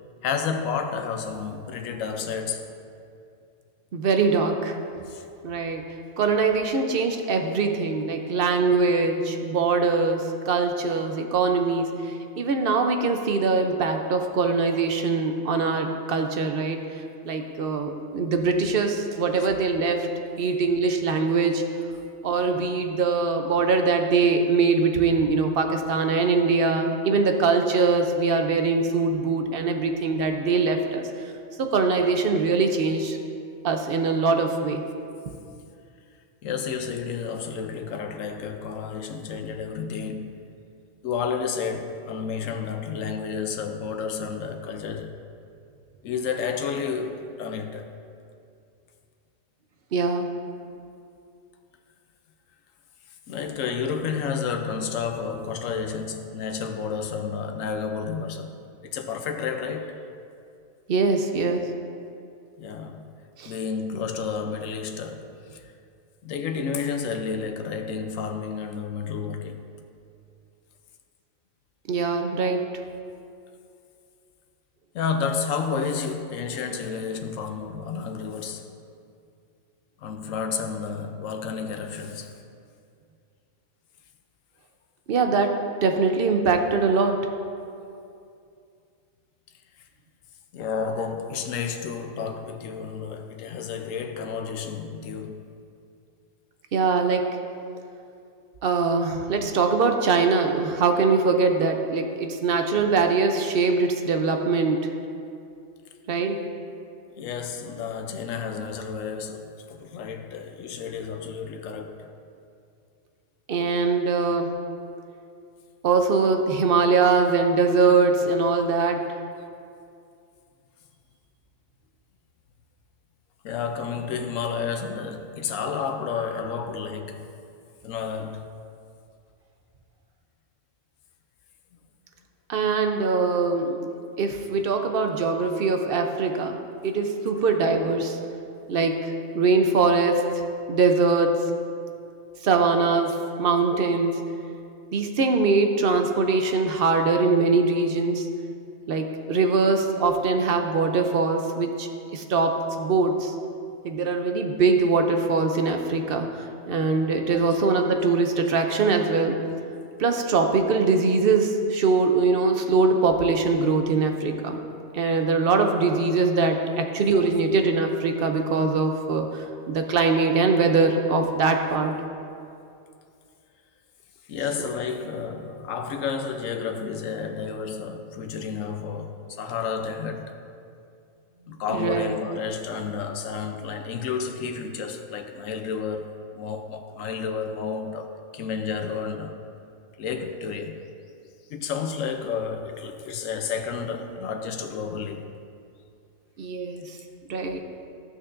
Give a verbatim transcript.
Has a pot have some pretty dark sides? Very dark, right? Colonization changed everything like language, borders, cultures, economies. Even now, we can see the impact of colonization on our culture, right? Like uh, the Britishers, whatever they left, be it English language or be it the border that they made between you know Pakistan and India, even the cultures we are wearing suit, boot, and everything that they left us. So colonization really changed us in a lot of way. Yes, you said it is absolutely correct. Like uh, colonization changed everything. You already said and mentioned that languages, uh, borders, and uh, cultures. Is that actually done it? Yeah. Like uh, European has a tons of uh, coastalizations, natural borders, and uh, navigable rivers. It's a perfect trade, right? Yes, yes. Yeah, being close to the Middle East, uh, they get innovations early, like writing, farming, and uh, metalworking. Yeah, right. Yeah, that's how wise ancient civilization formed along rivers on floods and uh, volcanic eruptions. Yeah, that definitely impacted a lot. Yeah, then it's nice to talk with you, and uh, it has a great conversation with you. Yeah, like uh, let's talk about China. How can we forget that? Like its natural barriers shaped its development, right? Yes, the China has natural barriers, right? uh, You said is absolutely correct. And uh, also the Himalayas and deserts and all that. Yeah, coming to Himalayas, and uh, it's all up uh, above like you know that. And um if we talk about geography of Africa, it is super diverse, like rainforests, deserts, savannas, mountains. These things made transportation harder in many regions. Like rivers often have waterfalls, which stops boats. Like there are very big waterfalls in Africa, and it is also one of the tourist attraction as well. Plus, tropical diseases showed, you know, slowed population growth in Africa. And there are a lot of diseases that actually originated in Africa because of uh, the climate and weather of that part. Yes, like uh, Africa's geography is a diverse, uh, featuring of uh, Sahara Desert, Congo Right. rainforest, and uh, sand line. Includes key features like Nile River, Mo- Mo- Nile River, Mount Kilimanjaro, and uh, Lake Victoria. It sounds like uh, it, it's a second largest globally. Yes, right.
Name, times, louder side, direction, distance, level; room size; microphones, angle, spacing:
voice 1, 0.2-2.7 5.1-5.2 19.4-19.5 36.4-40.4 41.0-45.2 46.0-47.9 53.3-60.0 62.6-63.1 63.4-65.6 66.2-69.7 74.9-78.7 80.0-82.4 90.5-95.5 107.2-112.1 123.4-127.3 127.8-128.5 174.3-180.4 181.5-189.4 190.0-190.9 191.5-195.3, left 6 dB, 75° left, 1.0 m, -31 dB
voice 2, 3.9-4.8 5.4-5.8 6.2-16.8 17.2-20.1 20.4-21.6 22.2-31.0 31.6-33.2 33.6-34.8 49.9-50.3 60.9-61.6 63.4-63.5 71.9-72.7 85.1-87.2 96.7-97.3 98.6-104.9 106.1-106.4 113.5-114.5 115.8-119.0 132.5-138.2 138.7-140.2 140.7-141.4 142.4-144.2 144.9-148.3 148.9-153.3 153.8-159.3 160.0-164.6 164.9-171.9 181.7-182.1 196.4-197.0 197.3-197.6, right 4 dB, 55° right, 0.7 m, -22 dB
15.0 x 6.2 x 2.5 m
omnidirectional pair, 1.4 m